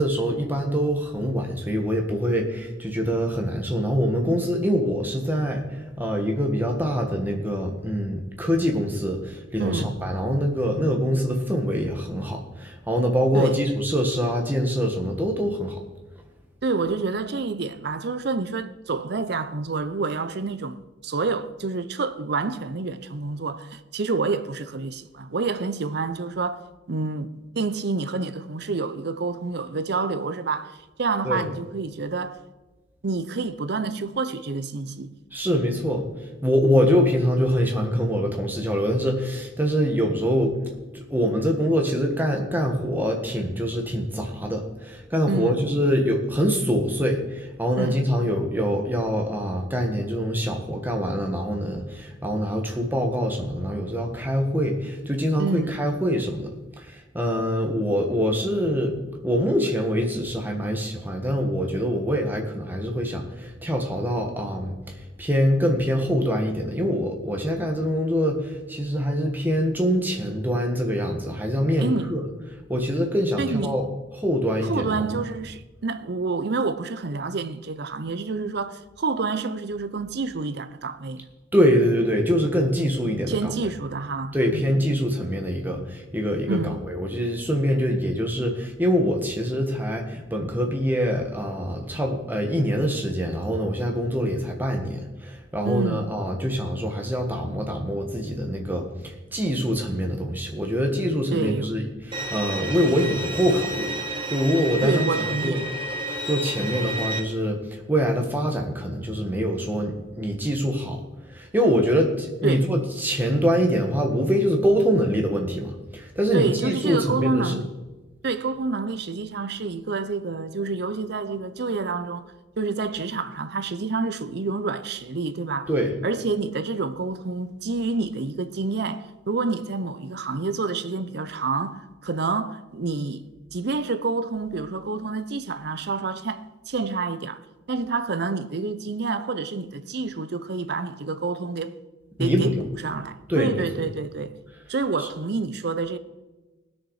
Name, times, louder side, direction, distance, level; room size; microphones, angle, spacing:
voice 1, 0.0-5.7 6.0-15.8 31.2-31.4 35.3-36.0 36.4-40.6 40.9-56.5 56.8-59.0 59.2-64.8 65.2-72.2 72.7-73.8 74.2-75.1 81.5-83.5 84.3-104.0 104.3-105.6 106.2-111.0 111.3-117.6 125.7-126.0 142.2-142.6 143.3-143.6, equal, 10° right, 1.6 m, -24 dB
voice 2, 9.6-10.0 13.3-13.6 16.6-32.4 33.0-35.2 36.7-36.9 45.3-45.7 47.8-48.1 55.4-55.7 71.8-72.2 73.4-73.8 74.6-81.2 83.3-84.8 86.5-86.8 95.6-96.1 101.3-101.8 104.8-105.7 112.4-112.7 116.3-117.7 118.2-125.7 126.0-133.3 133.5-137.4 137.7-141.7 142.2-144.4 144.7-146.0, right 4 dB, 60° right, 0.6 m, -28 dB
Bowed string instrument, 102.1-107.2, right 1 dB, 25° right, 1.3 m, -31 dB
19.0 x 6.6 x 4.8 m
head